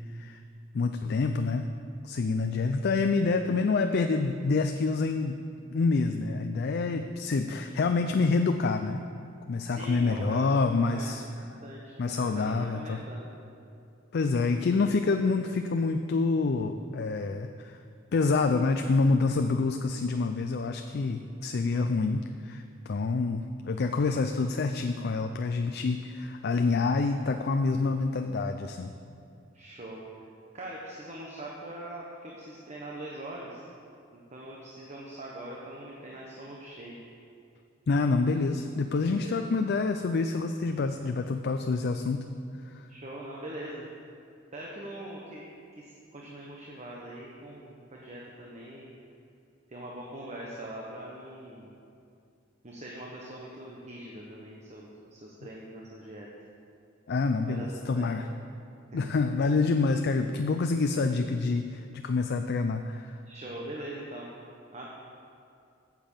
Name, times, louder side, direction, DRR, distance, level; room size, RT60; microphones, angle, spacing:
voice 1, 0.7-1.7 2.0-5.4 5.7-9.0 9.5-11.2 12.0-13.0 14.1-17.8 18.1-28.9 37.9-42.3 42.7-42.9 57.1-58.2 58.9-63.2, left 3 dB, 55° left, 7 dB, 0.4 m, -27 dB
voice 2, 9.6-10.4 10.8-11.2 11.6-13.4 29.5-30.1 30.5-33.7 34.1-37.0 39.0-39.3 42.9-43.9 44.5-45.4 45.8-48.9 49.7-51.7 52.6-56.3 57.5-57.7 58.0-58.1 58.9-59.0 63.2-64.3 64.7-64.9, right 1 dB, 35° right, -3 dB, 1.2 m, -42 dB
8.6 x 7.4 x 7.4 m, 2.4 s
head